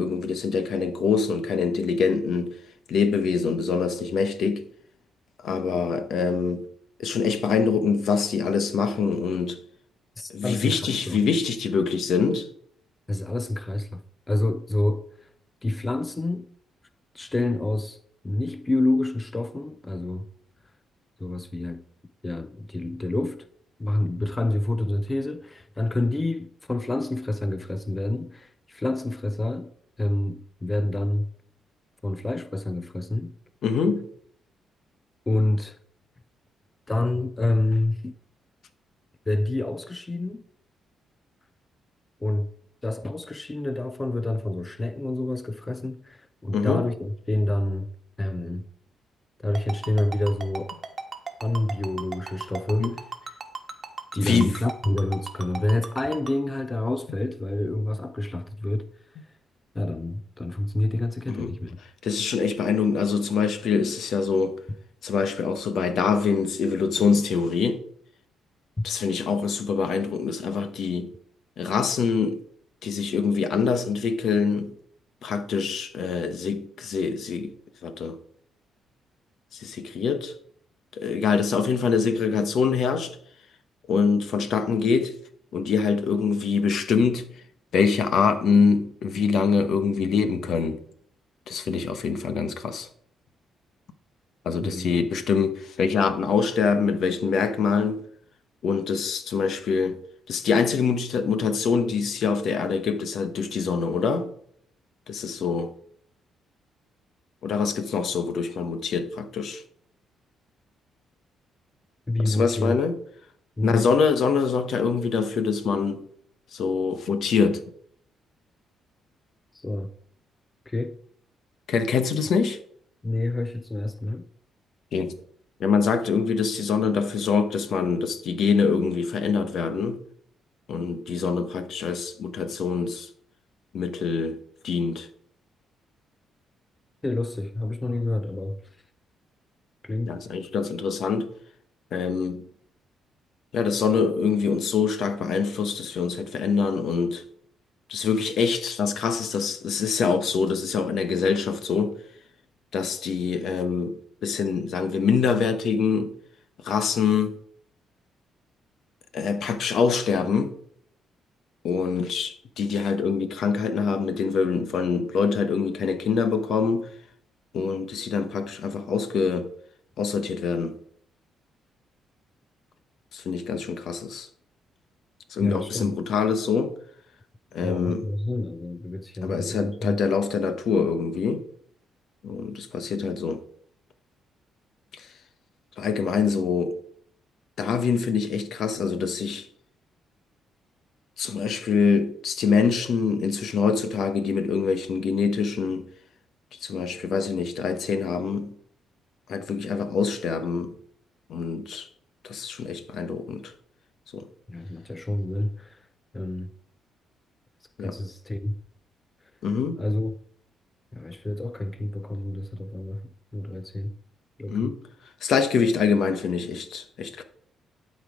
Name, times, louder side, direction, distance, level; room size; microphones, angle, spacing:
voice 1, 0.0-2.5 2.9-4.7 5.4-6.6 7.0-9.6 10.3-12.5 33.6-34.1 46.5-46.8 52.8-52.9 54.2-54.5 61.3-61.5 62.0-64.5 65.0-67.8 68.8-71.1 71.6-72.4 72.8-74.8 75.2-77.5 77.8-78.2 79.5-80.3 80.9-83.2 83.9-85.1 85.5-87.2 87.7-90.8 91.5-92.9 94.4-98.0 98.6-100.0 100.3-104.3 105.1-105.7 107.4-109.6 112.2-113.0 113.6-116.0 116.5-117.6 121.7-122.6 124.9-125.1 125.6-130.0 130.7-133.1 133.7-134.4 134.6-135.1 140.1-141.3 141.9-142.5 143.5-147.2 147.9-152.0 152.7-156.1 156.6-157.4 159.1-160.5 161.6-166.9 167.5-169.5 170.0-170.7 173.1-174.3 175.3-176.7 177.5-178.0 179.2-181.4 182.2-183.4 185.8-186.8 187.6-189.5 191.2-195.8 196.6-198.5 199.3-200.7 201.3-201.9 202.2-203.5 204.1-204.2 207.8-207.9 209.4-209.8 214.5-214.8 215.2-217.2, left 5 dB, 70° left, 1.0 m, -24 dB
voice 2, 10.2-11.2 13.1-15.3 15.6-16.5 17.1-18.0 18.2-20.3 21.2-21.8 22.2-23.4 23.8-29.7 30.0-31.3 32.0-33.3 35.3-35.8 36.9-38.1 39.3-40.4 42.2-42.5 42.8-47.9 48.2-48.7 49.4-50.7 51.4-53.1 54.1-58.9 59.7-61.8 68.8-68.9 94.6-94.9 112.1-112.8 113.6-113.9 119.5-119.9 120.7-121.0 123.0-124.3 137.0-138.6 139.8-140.2 175.4-175.9 177.6-180.0 204.5-205.9 206.1-206.5 207.8-208.6 209.8-210.2 210.9-213.9 214.4-214.7, left 2 dB, 20° left, 0.5 m, -28 dB
Ringtone, 49.5-56.3, right 4 dB, 30° right, 1.2 m, -34 dB
11.5 x 4.5 x 4.8 m
cardioid pair, 90°, 0 cm